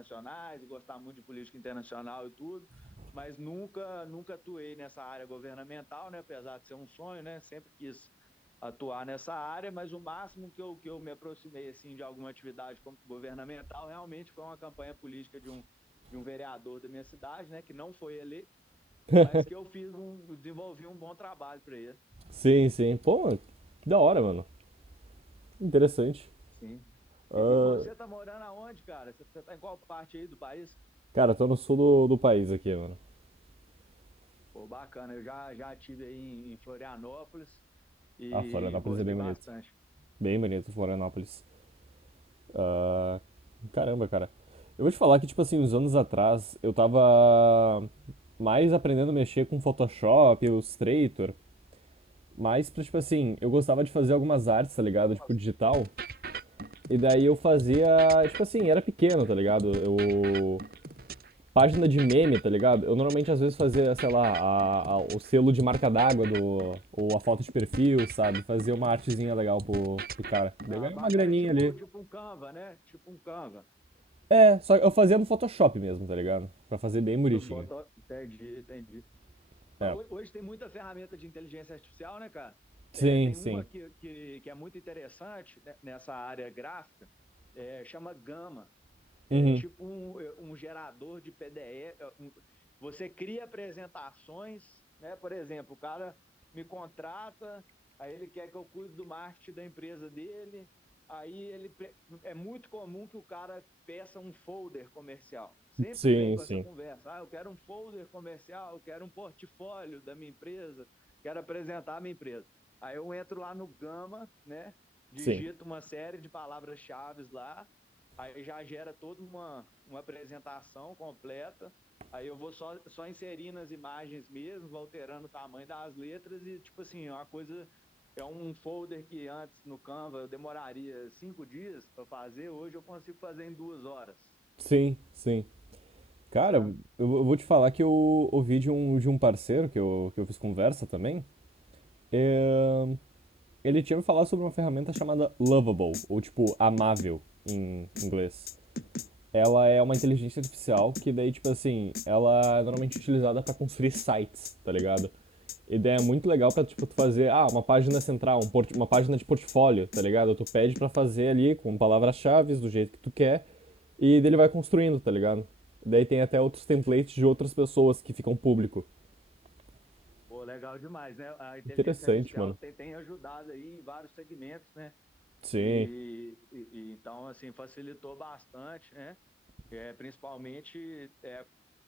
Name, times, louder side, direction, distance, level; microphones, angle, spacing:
voice 1, 0.0-2.9 3.1-8.1 8.6-15.7 16.1-18.5 19.2-22.0 26.6-26.9 27.4-30.7 34.5-37.6 38.2-39.7 55.0-55.4 70.7-73.7 77.2-79.1 79.8-82.6 83.0-86.9 87.5-88.7 89.3-92.3 92.8-96.2 96.5-97.6 98.0-100.7 101.1-110.9 111.2-112.5 112.8-114.7 115.1-117.7 118.2-121.7 122.1-127.7 128.2-134.3 136.5-136.7 170.3-175.0 175.6-179.2 179.7-181.5, equal, 10° left, 3.5 m, -45 dB
voice 2, 19.1-19.4 22.4-23.4 23.9-24.4 25.6-26.3 27.3-27.9 31.1-32.9 38.3-39.3 40.2-41.4 42.5-43.2 43.7-44.3 44.8-47.9 48.4-51.3 52.4-55.9 56.9-60.6 61.6-70.0 70.3-71.7 74.3-77.4 79.8-79.9 83.0-83.6 89.3-89.6 106.0-106.6 115.3-115.4 134.6-135.0 135.3-135.4 136.3-136.7 137.0-141.2 142.1-143.0 143.6-147.2 147.5-148.4 149.3-155.1 155.7-162.9 163.2-163.4 164.0-165.5 165.9-168.8 171.9-172.5 175.4-175.9, right 2 dB, 35° right, 0.8 m, -25 dB
sound 1, 55.7-57.3 57.6-61.3 61.6-65.3 65.6-69.3 69.6-71.7, right 3 dB, 55° right, 3.3 m, -39 dB
sound 2, 145.0-145.1 145.5-145.6 145.9-146.1 146.5-147.1 147.5-147.6 148.0-148.1 148.5-149.1 149.4-149.5 149.9-150.1 150.4-151.1 151.4-151.5 151.9-152.1 152.4-153.1 153.5-153.6 153.9-154.1 154.5-154.6 154.8-155.1 155.5-155.6 156.0-156.1 156.5-157.1 157.5-157.6 157.9-158.1 158.4-159.1 159.5-159.6 159.9-160.1 160.5-161.0, left 4 dB, 55° left, 3.2 m, -38 dB
head